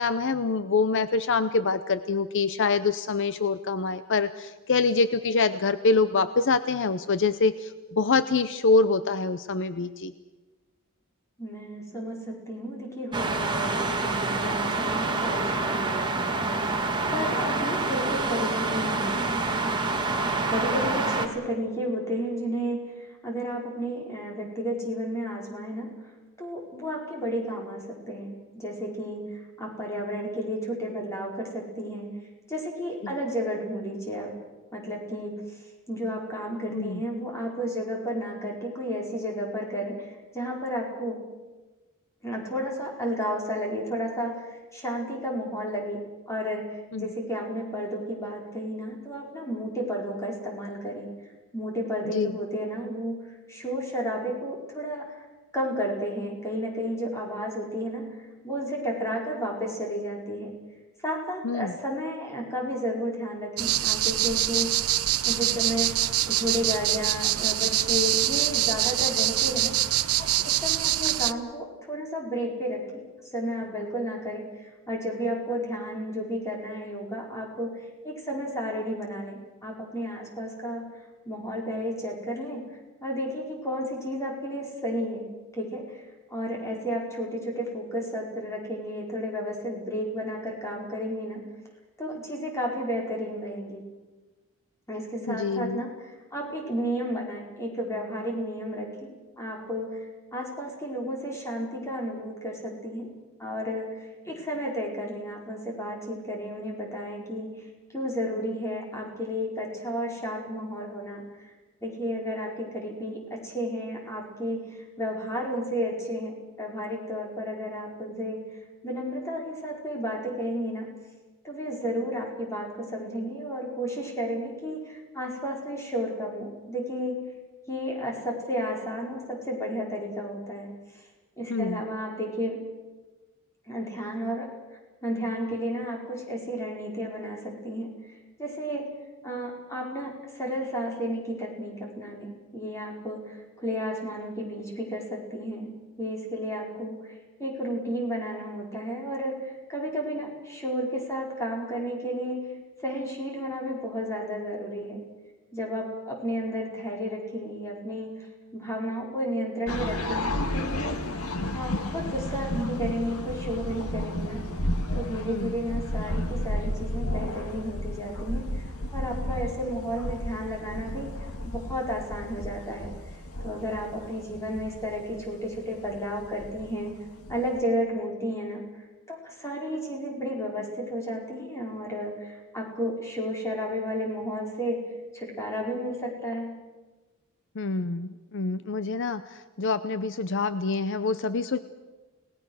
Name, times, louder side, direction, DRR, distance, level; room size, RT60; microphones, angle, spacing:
voice 1, 0.0-10.1 33.0-33.1 36.7-37.0 46.9-47.1 52.1-52.3 61.4-61.7 95.3-95.8 131.5-131.8 165.3-165.5 187.6-189.2 189.6-191.6, left 4 dB, 60° left, 13 dB, 0.7 m, -25 dB
voice 2, 11.4-16.4 17.1-19.3 20.4-25.9 26.4-32.1 32.5-34.3 34.7-35.3 35.9-41.2 42.2-46.0 46.3-51.1 51.5-55.2 55.5-58.1 58.4-60.5 61.0-69.8 70.4-72.8 73.3-80.9 81.3-82.6 83.0-85.3 85.5-91.4 92.0-93.8 94.9-99.1 99.4-100.0 100.3-103.1 103.4-107.5 107.9-111.5 111.8-118.4 118.8-120.9 121.4-127.2 127.7-130.7 131.4-132.7 133.7-134.5 135.0-137.9 138.4-138.9 139.2-152.4 152.8-155.0 155.5-158.1 158.5-161.0 161.5-164.4 164.9-168.5 168.9-171.1 171.4-172.9 173.4-176.9 177.3-178.6 179.1-184.8 185.1-186.5, equal, 15° left, -1 dB, 5.2 m, -32 dB
sound 1, 13.1-21.3, right 3 dB, 20° right, 2.1 m, -27 dB
sound 2, 63.6-71.3, right 14 dB, 75° right, 0.7 m, -25 dB
sound 3, 159.7-177.6, left 1 dB, 85° left, 1.8 m, -32 dB
30.0 x 19.0 x 6.5 m, 1.2 s
head